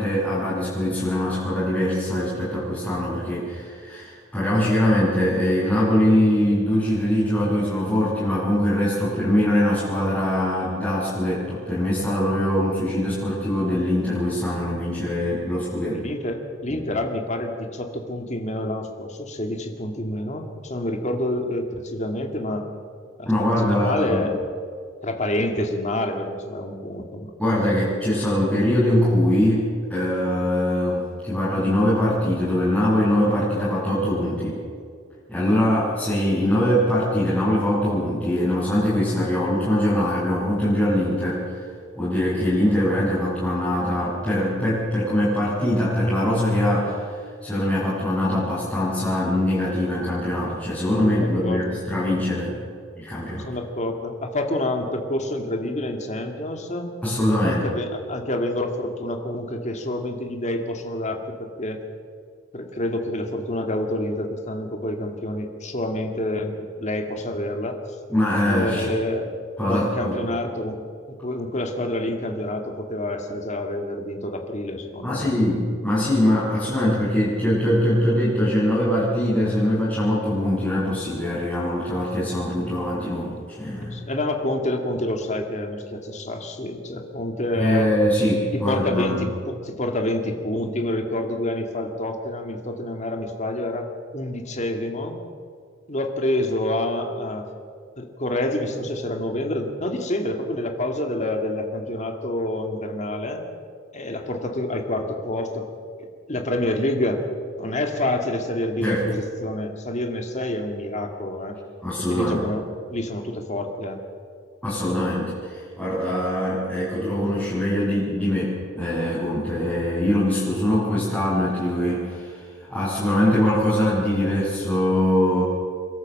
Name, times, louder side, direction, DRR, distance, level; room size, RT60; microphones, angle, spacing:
voice 1, 0.0-16.0 16.7-16.9 23.3-24.2 27.4-34.6 35.3-41.7 42.0-52.5 53.0-53.5 57.0-57.6 68.1-68.9 69.6-70.2 75.0-83.9 87.5-89.2 108.8-109.1 111.8-112.5 114.6-125.4, left 1 dB, 5° left, -12 dB, 7.3 m, -22 dB
voice 2, 15.9-22.7 23.2-24.4 25.0-27.3 51.2-51.7 53.4-56.9 57.4-61.8 62.5-67.8 68.5-69.3 69.7-70.8 71.1-75.3 83.8-87.9 88.5-95.2 95.9-97.4 98.0-103.4 103.9-105.7 106.3-107.2 107.6-111.6 112.1-114.0, left 1 dB, 35° left, 4 dB, 2.2 m, -28 dB
28.0 x 12.5 x 7.7 m, 2.2 s
head